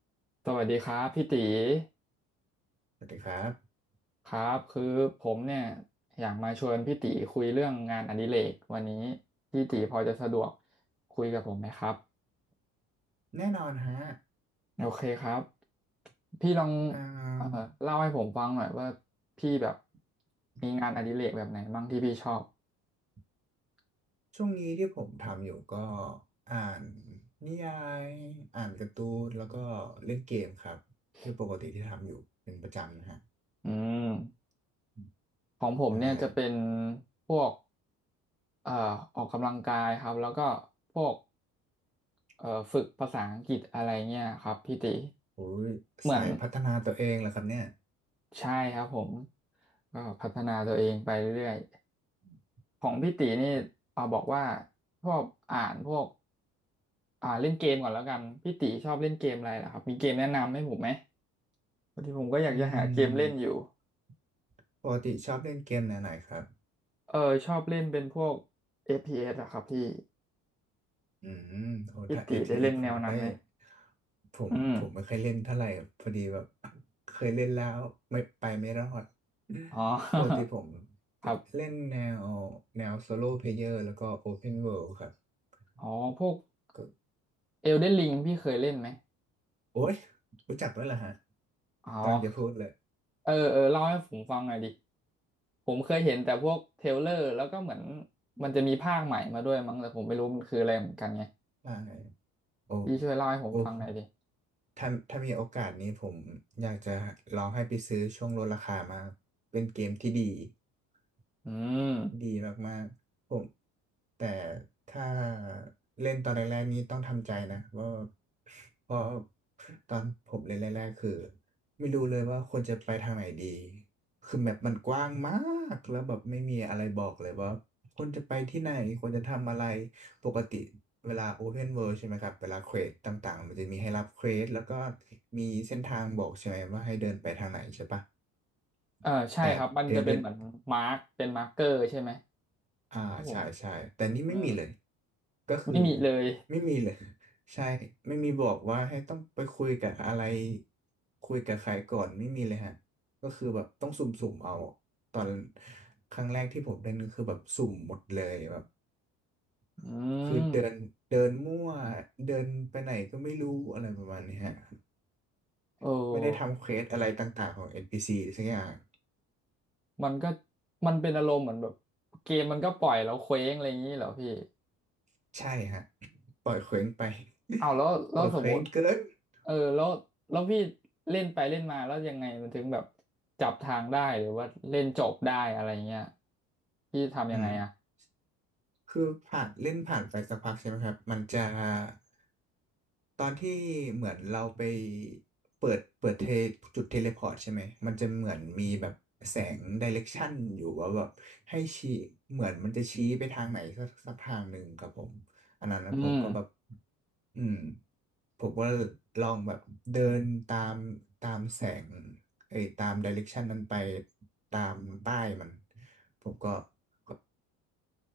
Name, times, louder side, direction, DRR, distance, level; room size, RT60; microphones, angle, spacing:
voice 1, 0.4-1.8 4.3-5.8 6.2-9.2 9.5-10.5 11.2-12.0 14.8-15.4 16.4-17.0 17.4-18.9 19.4-19.8 20.6-22.4 31.2-31.3 33.6-34.3 35.6-37.0 37.3-37.6 38.6-40.6 41.0-41.2 42.4-45.1 46.0-46.4 48.3-49.3 49.9-51.6 52.8-53.7 54.0-54.6 55.0-56.1 57.2-61.0 62.0-63.7 67.1-68.4 68.9-70.0 72.1-73.4 74.5-74.9 79.7-80.4 81.2-81.4 85.8-86.4 87.6-89.0 91.9-92.2 93.2-94.7 95.7-98.0 98.4-101.3 102.9-104.0 111.5-112.2 139.0-142.2 143.2-143.4 144.3-144.6 145.7-146.4 159.8-160.6 165.8-166.4 170.0-170.4 170.8-171.7 172.3-174.4 177.6-178.7 179.5-180.0 180.3-180.7 181.1-182.8 183.4-186.1 186.9-187.7 205.9-206.4, right 1 dB, ahead, 0 dB, 0.3 m, -31 dB
voice 2, 3.1-3.6 13.3-14.2 16.9-17.7 24.3-26.2 26.5-30.8 31.2-32.2 32.5-33.2 35.0-35.1 35.9-36.3 45.4-47.7 52.2-52.4 62.5-63.3 64.8-66.4 71.2-73.4 73.6-73.8 74.3-76.4 76.7-76.8 77.1-79.0 79.5-79.8 80.2-80.8 81.5-85.1 86.8-86.9 89.7-90.1 90.5-91.1 92.0-92.7 101.6-102.1 102.7-102.9 103.5-103.7 104.8-109.1 109.5-110.5 112.1-112.9 113.3-113.5 114.2-115.7 116.0-118.1 118.5-119.2 119.6-121.3 121.8-123.8 124.2-127.6 128.0-130.7 131.0-134.9 135.3-138.0 139.4-139.6 139.9-140.2 142.9-144.7 145.5-146.0 146.5-147.1 147.5-150.6 151.2-152.8 153.2-154.7 155.1-158.7 160.2-164.8 166.1-168.8 175.3-175.8 176.5-177.2 177.5-177.6 178.2-179.1 187.3-187.6 188.9-192.0 193.2-195.2 195.6-198.9 199.2-205.2 205.6-206.4 207.3-207.8 208.4-212.1 212.5-214.0 214.5-215.9 216.2-216.6 217.1-217.2, right 3 dB, 20° right, 7 dB, 0.8 m, -34 dB
2.5 x 2.1 x 3.3 m, 0.21 s
supercardioid pair, 90°, 40 cm